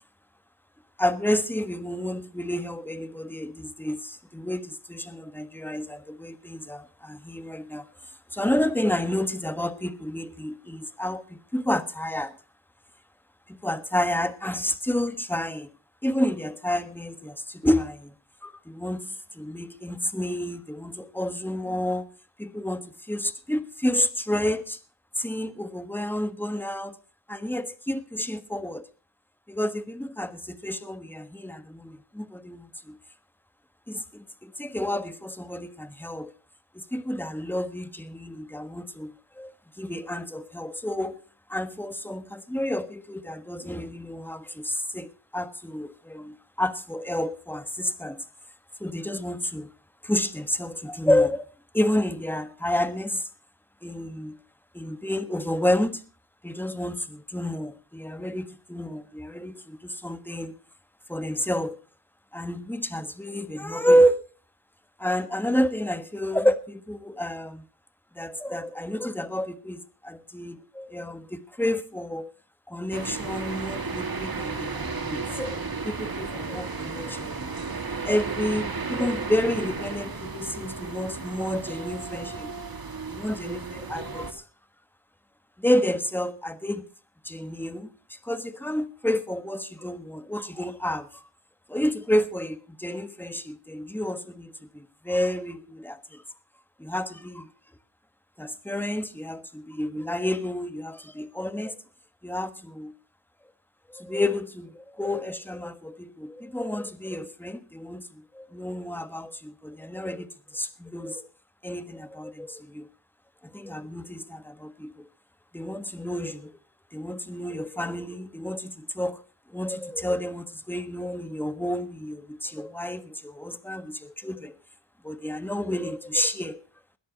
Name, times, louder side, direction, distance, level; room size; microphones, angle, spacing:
voice 1, 1.0-7.9 8.3-12.4 13.5-15.7 16.0-18.1 18.4-22.1 22.4-24.8 25.2-27.0 27.3-28.9 29.5-33.0 33.9-36.3 36.7-41.2 41.5-48.2 48.8-49.7 50.0-51.4 51.7-53.3 53.8-54.4 54.7-56.0 56.4-60.6 61.1-61.8 62.3-64.3 65.0-67.6 68.1-72.3 72.7-77.3 78.0-82.5 83.1-84.4 85.6-86.9 87.2-91.2 91.7-96.2 96.8-97.5 98.4-101.8 102.2-102.9 103.9-108.1 108.3-111.3 111.6-112.9 113.4-115.1 115.5-116.5 116.9-119.2 119.5-124.5 125.0-126.6, left 1 dB, 5° left, 1.4 m, -29 dB
sound 1, 72.9-84.3, right 4 dB, 50° right, 2.4 m, -34 dB
20.5 x 13.0 x 3.0 m
wide cardioid pair, 65°, 44 cm